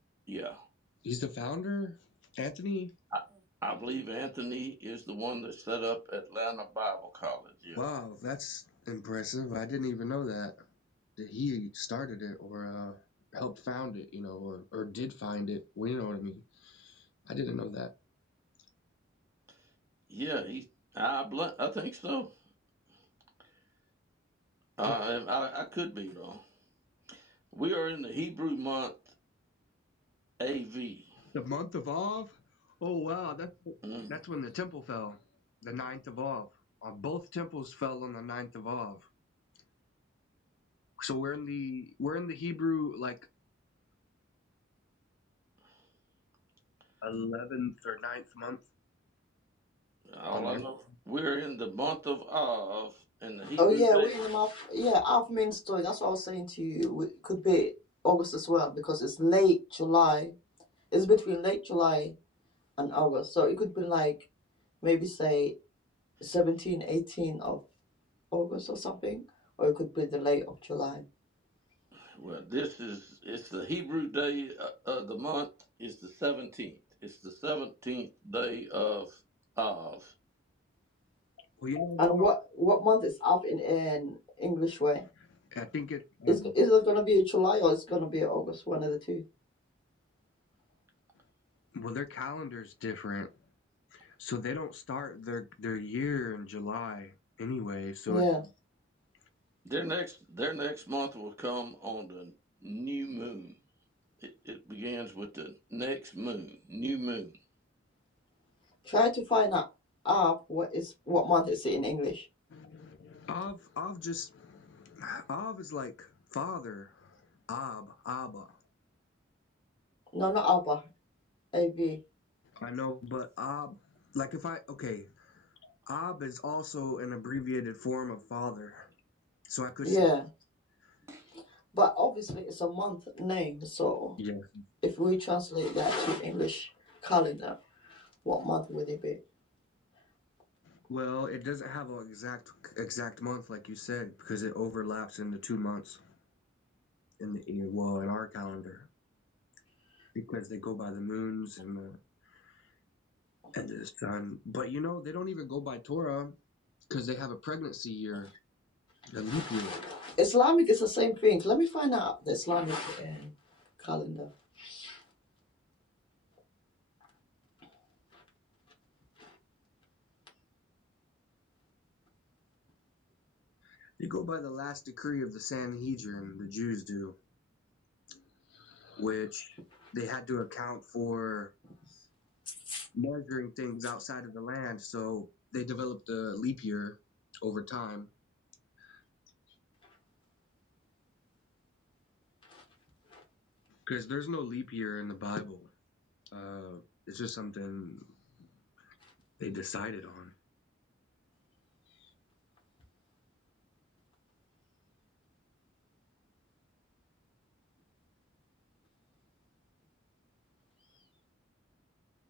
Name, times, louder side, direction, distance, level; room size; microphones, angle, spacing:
voice 1, 0.3-0.7 3.1-3.2 3.6-7.8 20.1-20.6 20.9-22.3 24.8-26.5 27.1-28.9 30.4-31.2 33.8-34.2 45.6-45.7 50.0-50.8 51.1-54.1 71.9-75.5 75.8-79.2 79.6-80.1 99.6-102.3 102.6-103.5 104.2-107.3 131.1-131.2, right 1 dB, 15° right, 0.5 m, -35 dB
voice 2, 1.0-2.0 2.3-2.9 7.8-10.5 11.2-13.0 13.3-17.9 24.9-25.0 31.3-32.4 32.8-33.7 34.1-35.2 35.6-36.5 36.8-39.1 41.0-43.2 47.0-48.6 50.3-50.6 81.6-82.3 85.5-86.5 91.7-93.3 93.9-98.2 112.5-117.2 117.5-118.6 122.5-123.8 124.1-128.9 129.5-130.1 134.2-134.6 140.7-146.2 147.2-148.9 150.1-152.0 152.3-152.6 153.5-156.3 156.9-158.3 159.1-159.8 173.6-177.1 178.1-178.2 178.5-179.6 179.9-181.5 182.9-185.3 185.5-187.0 187.4-188.1 188.8-189.0 193.9-195.7 196.3-198.1 198.4-198.5 198.8-198.9 199.4-200.3 202.0-202.1, left 5 dB, 65° left, 0.4 m, -37 dB
voice 3, 53.4-57.7 58.0-60.3 60.9-62.1 62.8-64.1 64.8-65.5 66.2-67.6 68.3-69.2 69.6-70.4 70.7-71.0 82.0-85.0 86.3-89.2 98.1-98.4 108.8-109.6 110.0-112.2 120.1-120.8 121.5-122.0 129.8-130.2 131.3-131.4 131.7-134.2 134.8-136.7 137.0-137.5 137.9-139.2 159.3-163.3 163.8-164.3 164.6-165.0 169.2-169.3 182.7-182.9 192.5-192.6 193.1-193.2, left 2 dB, 25° left, 1.1 m, -28 dB
3.1 x 2.1 x 2.5 m
head